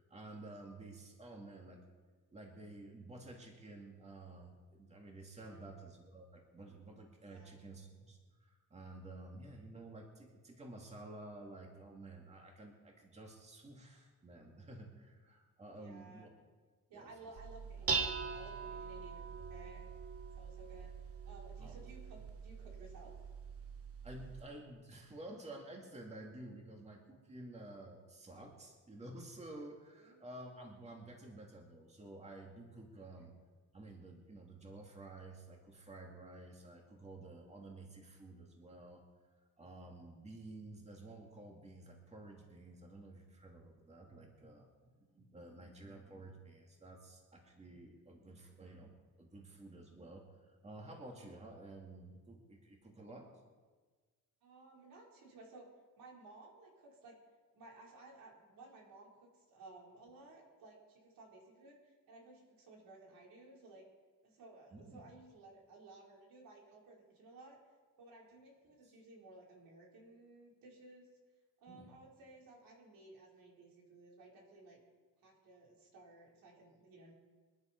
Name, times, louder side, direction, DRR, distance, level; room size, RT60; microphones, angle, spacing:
voice 1, 0.0-1.8 2.3-16.3 16.9-17.1 17.8-18.2 21.6-21.8 24.0-33.3 33.7-39.0 39.6-53.3 64.7-65.1 71.7-71.9, right 2 dB, 20° right, 0 dB, 2.3 m, -52 dB
voice 2, 5.4-5.7 7.2-7.6 15.7-16.3 16.9-19.9 20.3-20.9 21.2-23.1 29.9-30.2 33.2-33.3 54.4-55.7 56.0-57.2 57.5-63.8 64.2-67.6 68.0-71.1 71.6-74.8 75.2-77.1, right 2 dB, 85° right, -2 dB, 4.7 m, -57 dB
Dishes pots and pans, 17.4-24.4, right 5 dB, 45° right, 1.2 m, -42 dB
26.0 x 10.5 x 4.6 m, 1.4 s
cardioid pair, 135°, 33 cm